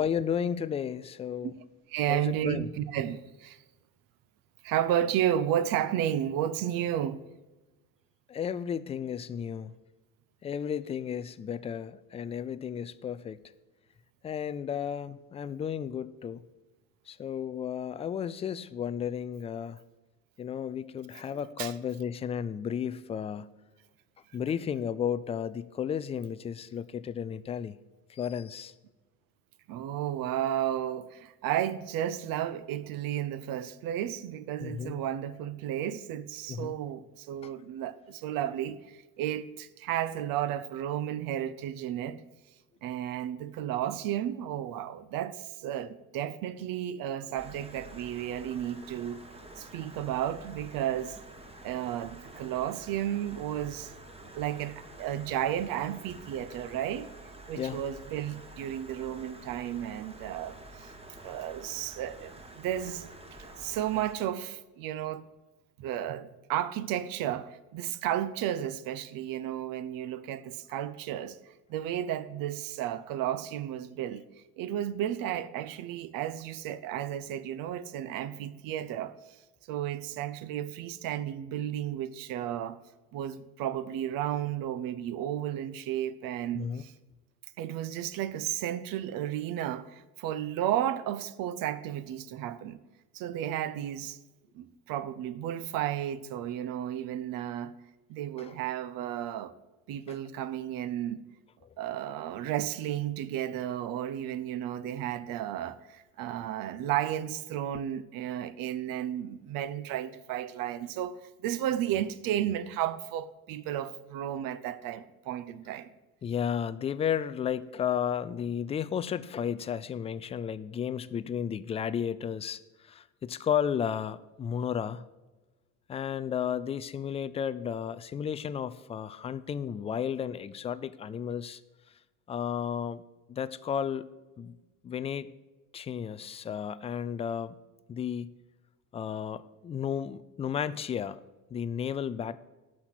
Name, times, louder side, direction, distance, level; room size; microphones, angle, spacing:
voice 1, 0.0-1.5 2.1-2.7 8.3-9.7 10.4-13.4 14.2-16.4 17.1-19.8 20.4-23.5 24.3-27.8 28.1-28.7 34.6-35.0 36.5-36.8 37.4-37.5 57.6-57.8 86.5-86.8 98.4-98.6 116.2-125.0 125.9-131.6 132.3-133.0 133.3-134.1 134.4-134.6 134.8-135.3 135.7-137.6 137.9-138.3 138.9-141.2 141.5-142.4, left 8 dB, 15° left, 0.3 m, -33 dB
voice 2, 1.9-3.6 4.6-7.2 21.6-21.7 29.7-42.2 42.8-49.2 49.6-51.2 51.6-53.9 54.3-57.1 57.5-60.9 61.2-63.1 63.6-65.2 65.8-71.4 71.7-74.2 74.6-79.1 79.7-82.8 83.1-86.9 87.6-92.8 93.1-94.2 94.5-97.7 98.1-99.5 99.9-101.2 101.8-115.9, right 11 dB, 50° right, 0.8 m, -33 dB
Stream, 47.3-64.1, right 2 dB, 15° right, 1.4 m, -49 dB
12.0 x 4.3 x 8.0 m
hypercardioid pair, 80°, 44 cm